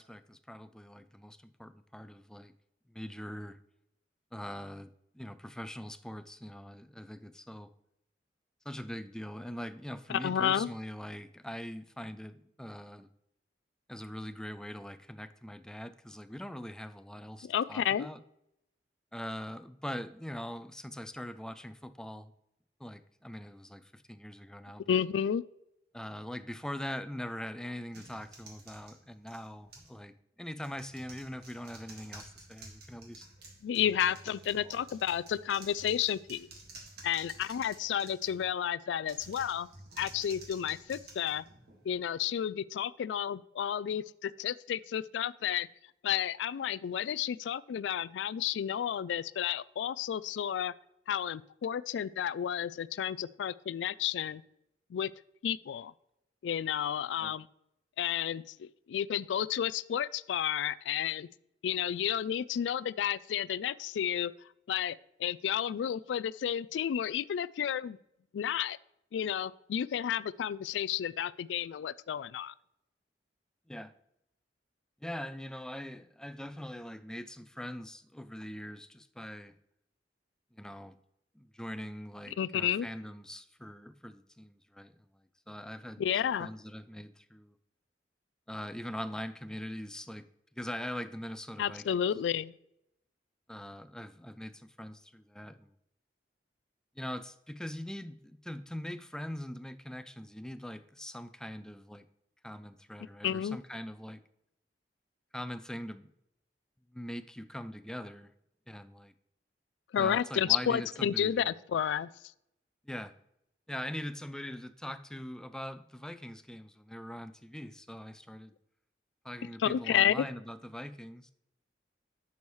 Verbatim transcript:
aspect is probably like the most important part of like major, uh, you know, professional sports. You know, I, I think it's so such a big deal. And like, you know, for me Uh-huh. personally, like I find it uh as a really great way to like connect to my dad because like we don't really have a lot else to talk Okay. about. Uh, but you know, since I started watching football, like I mean, it was like fifteen years ago now, but Mhm. uh, like before that, never had anything to talk to him about, and now like anytime I see him, even if we don't have anything else to say, we can at least You have talk something to football. talk about. It's a conversation piece. And I had started to realize that as well, actually through my sister. You know, she would be talking all all these statistics and stuff and but I'm like, what is she talking about? And how does she know all this? But I also saw how important that was in terms of her connection with people, you know. Right. Um, and you could go to a sports bar and you know, you don't need to know the guy standing next to you, but if y'all are rooting for the same team, or even if you're not, you know, you can have a conversation about the game and what's going on. Yeah. Yeah, and you know, I I've definitely like made some friends over the years just by you know, joining like kind of Hmm. fandoms for for the teams, right? And like so I- I've had some Yeah. friends that I've made through uh even online communities like because I, I like the Minnesota Vikings. Absolutely. Uh I've I've made some friends through that and you know, it's because you need to to make friends and to make connections, you need like some kind of like common thread, right? Or some Hmm. kind of like common thing to make you come together and like you know, it's Correct. like And well I needed sports can somebody do to that for us. yeah. Yeah, I needed somebody to talk to about the Vikings games when they were on T V, so I started talking to people Okay. online about the Vikings,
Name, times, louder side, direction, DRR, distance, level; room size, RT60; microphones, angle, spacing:
voice 1, 0.0-2.5 2.9-3.6 4.3-7.7 8.7-13.1 13.9-18.2 19.1-22.3 22.8-24.9 25.9-33.3 34.6-34.8 57.2-57.3 73.7-73.9 75.0-79.6 80.5-81.0 81.3-86.0 86.4-87.6 88.5-90.3 90.5-91.9 93.5-95.7 97.0-102.1 102.4-104.2 105.3-106.1 106.9-108.3 108.7-109.1 110.0-111.5 112.8-113.2 113.7-118.5 119.2-121.3, equal, 5° left, 12 dB, 0.4 m, -42 dB
voice 2, 10.1-10.7 17.4-18.1 24.9-25.4 33.6-36.5 37.0-39.7 40.0-41.4 41.9-45.7 46.0-50.7 51.1-54.4 54.9-55.1 55.4-55.9 56.4-57.5 58.0-61.3 61.6-64.3 64.7-68.0 68.3-68.8 69.1-72.5 82.4-82.9 86.0-86.5 91.6-92.5 103.2-103.6 109.9-112.1 119.6-120.1, left 9 dB, 90° left, 18 dB, 0.3 m, -31 dB
sound 1, 27.9-30.0 30.6-38.5 39.0-41.9, right 2 dB, 60° right, 1.9 m, -52 dB
10.5 x 7.0 x 3.1 m, 0.81 s
head